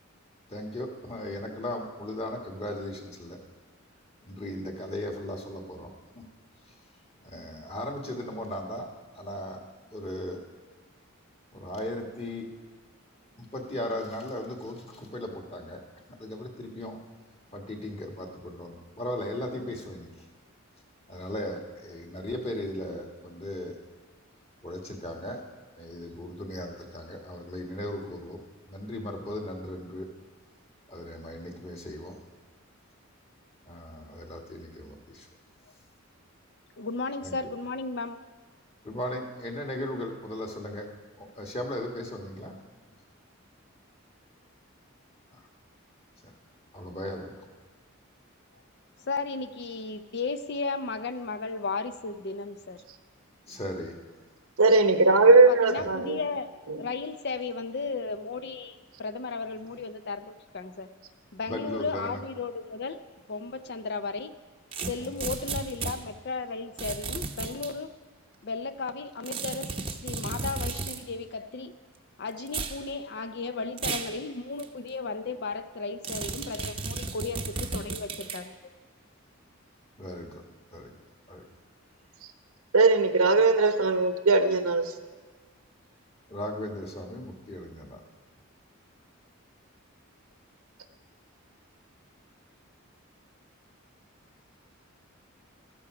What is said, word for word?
Thank you. எனக்கெல்லாம் முழுதான congratulations இல்லை. இன்று இந்த கதையை ஃபுல்லாக சொல்ல போகிறோம். ஆரம்பித்தது என்னமோ நான் தான். ஆனால் ஒரு ஒரு ஆயிரத்தி முப்பத்தி ஆறாவது நாளில் வந்து கோச்சுக்கு குப்பையில் போட்டாங்க. அதுக்கப்புறம் திருப்பியும் பட்டி டிங்கர் பார்த்து கொண்டு வந்தோம். பரவாயில்ல, எல்லாத்தையும் பேசுவோம் இன்னைக்கு. அதனால் நிறைய பேர் இதில் வந்து உழைச்சிருக்காங்க, இதுக்கு உறுதுணையாக இருந்திருக்காங்க. அவர்களை நினைவு கூறுவோம். நன்றி மறப்பது நன்று என்று அதை நம்ம என்றைக்குமே செய்வோம். அது எல்லாத்தையும் இன்றைக்கி நம்ம பேசுவோம். Good morning sir. Good morning ma'am. Good morning. என்ன நிகழ்வுகள் முதல்ல சொல்லுங்கள். ஷியாமலா எதுவும் பேச வந்தீங்களா? அவ்வளோ பயம் சார். இன்னைக்கு தேசிய மகன் மகள் வாரிசு தினம் சார். சரி சார். இன்னைக்கு புதிய ரயில் சேவை வந்து மோடி பிரதமர் அவர்கள் மோடி வந்து திறந்துட்டு இருக்காங்க சார். பெங்களூரு ஆர்வி ரோடு முதல் பொம்பச்சந்திரா வரை செல்லும் ஓட்டுநர் இல்லா மெட்ரோ ரயில் சேவையும் பெங்களூரு வெள்ளக்காவி அமிர்தசரஸ் ஸ்ரீ மாதா வைஷ்ணவி தேவி கத்ரி அஜினி பூனே ஆகிய வழித்தடங்களில் மூணு புதிய வந்தே பாரத் ரயில் சேவையும் பிரதமர் மோடி கொடியரசுக்கு தொடங்கி வச்சிருக்காங்க. சார் இன்னைக்கு ராகவேந்திர சுவாமி முக்தி அடைஞ்ச நாள். ராகவேந்திர சுவாமி முக்தி அடைஞ்ச நாள்.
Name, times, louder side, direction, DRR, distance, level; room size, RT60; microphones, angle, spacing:
voice 1, 0.5-3.4 4.2-6.2 7.2-8.9 9.1-9.6 9.9-10.4 11.5-12.4 13.4-15.8 16.2-17.0 17.5-20.1 21.1-23.7 24.6-25.4 25.8-28.4 28.7-30.1 30.9-32.2 33.6-35.3 37.2-37.3 38.8-40.9 41.2-42.5 45.3-45.4 46.2-46.3 46.7-47.4 53.5-53.9 55.8-55.9 61.5-62.2 65.0-65.1 80.0-80.4 80.7-80.9 81.3-81.4 86.3-88.0, left 1 dB, 30° left, 2 dB, 1.7 m, -37 dB
voice 2, 36.8-38.2 49.1-52.8 55.3-56.5 56.8-60.9 61.3-63.0 63.3-64.3 64.9-67.9 68.4-69.7 70.0-71.8 72.2-78.6, left 4 dB, 50° left, 10 dB, 0.6 m, -34 dB
voice 3, 54.6-56.2 56.7-56.8 82.7-84.9, right 3 dB, 85° right, 8 dB, 1.1 m, -20 dB
sound 1, 64.7-66.0 66.8-67.7 69.3-71.0 72.5-72.8 73.8-74.1 74.6-74.7 76.0-78.4, right 4 dB, 25° right, 0.8 m, -34 dB
14.5 x 13.0 x 4.9 m, 1.5 s
head